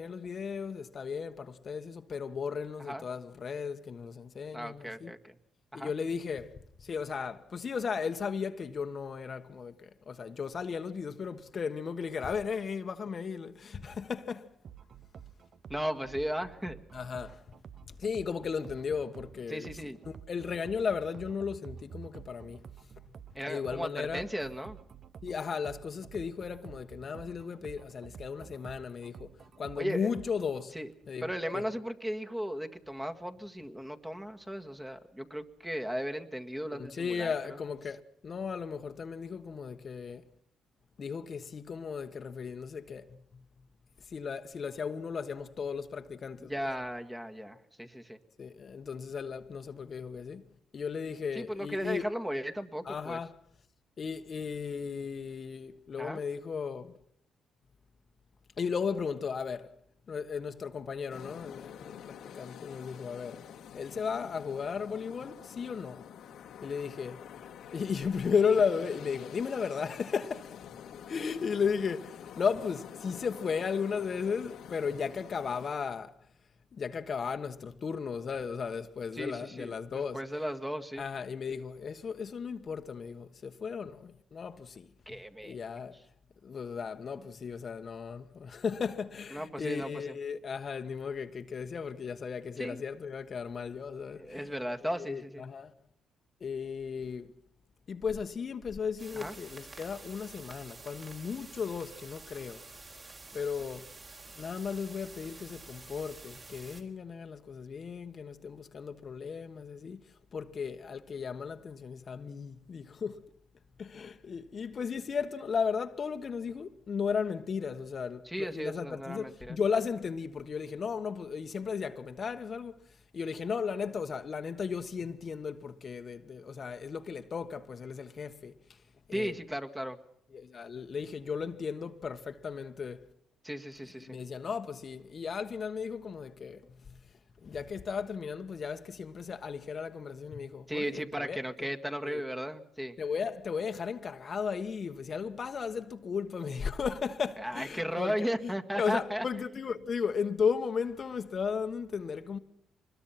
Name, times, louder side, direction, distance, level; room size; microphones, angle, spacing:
voice 1, 0.0-5.1 5.7-6.5 6.8-14.5 16.9-17.4 18.0-19.7 20.1-22.6 23.5-24.3 25.2-29.3 29.6-30.7 31.1-31.7 36.6-40.2 41.0-43.1 44.1-46.7 48.4-50.4 50.7-52.1 52.8-53.3 54.0-56.9 58.6-59.7 60.1-63.4 63.7-66.0 66.6-67.2 67.7-70.6 71.1-76.1 76.7-80.2 81.0-84.9 85.4-86.0 86.4-94.5 95.1-95.7 96.4-97.3 97.9-102.6 103.1-103.9 104.4-110.0 110.3-113.2 113.8-122.8 123.1-128.6 129.1-129.3 130.3-133.0 134.0-136.6 136.9-137.0 137.4-141.4 142.0-142.2 143.0-152.4, left 6 dB, 45° left, 1.3 m, -35 dB
voice 2, 4.5-5.3 5.7-5.9 15.7-16.8 19.5-20.0 23.3-24.8 29.8-30.1 30.7-30.9 31.2-37.6 46.4-48.2 51.3-53.2 56.0-56.2 79.1-79.7 80.1-81.0 85.0-85.6 89.3-90.1 92.6-92.8 94.2-95.4 99.1-99.3 118.2-119.6 129.1-130.0 133.4-134.1 140.7-143.0 147.4-149.2, equal, 10° right, 1.9 m, -36 dB
Fluffy Song Drop, 14.6-30.6, right 7 dB, 55° right, 0.8 m, -50 dB
sound 1, 61.1-75.7, left 9 dB, 75° left, 1.6 m, -48 dB
sound 2, 99.0-106.8, right 3 dB, 35° right, 4.1 m, -49 dB
24.5 x 21.0 x 5.8 m
cardioid pair, 90°, 0 cm